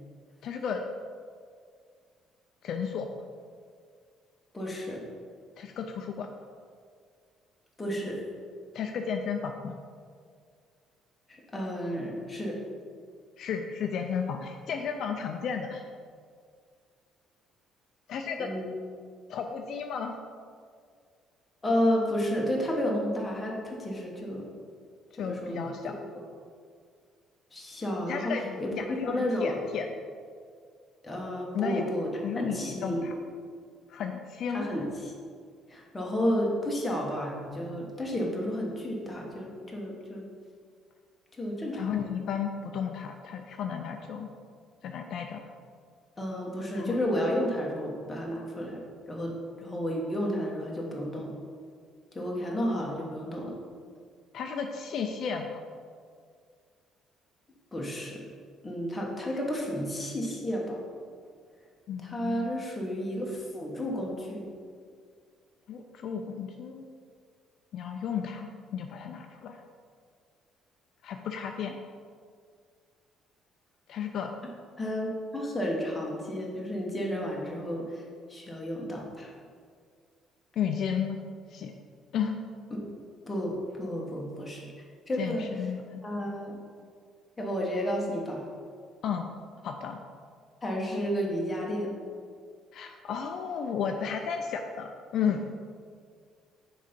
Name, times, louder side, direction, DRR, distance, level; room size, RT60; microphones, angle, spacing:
voice 1, 0.4-0.8 2.6-3.1 5.6-6.3 8.7-9.8 13.4-15.9 18.1-18.6 19.3-20.2 25.2-25.9 28.1-29.9 31.5-31.8 32.2-33.1 33.9-34.7 41.8-44.3 44.8-45.4 46.7-47.0 54.3-55.6 61.9-62.5 65.7-66.8 67.7-69.6 71.0-71.7 73.9-74.3 80.6-81.2 81.5-81.7 82.1-82.4 85.2-86.0 89.0-89.3 89.6-90.0 92.7-95.4, left 7 dB, 55° left, 4 dB, 0.4 m, -33 dB
voice 2, 4.5-5.0 7.8-8.2 11.3-12.6 18.4-18.7 21.6-24.4 25.2-26.1 27.5-29.6 31.0-32.1 32.3-33.1 34.5-35.1 35.7-40.2 41.3-41.9 46.2-51.3 52.1-53.5 57.7-58.2 58.6-60.8 62.0-64.4 74.8-78.0 78.3-79.3 82.7-82.8 83.3-84.7 85.1-85.5 86.0-86.6 87.4-88.4 90.6-91.9, equal, 10° left, -2 dB, 1.1 m, -31 dB
6.5 x 3.9 x 5.1 m, 2.1 s
cardioid pair, 155°, 0 cm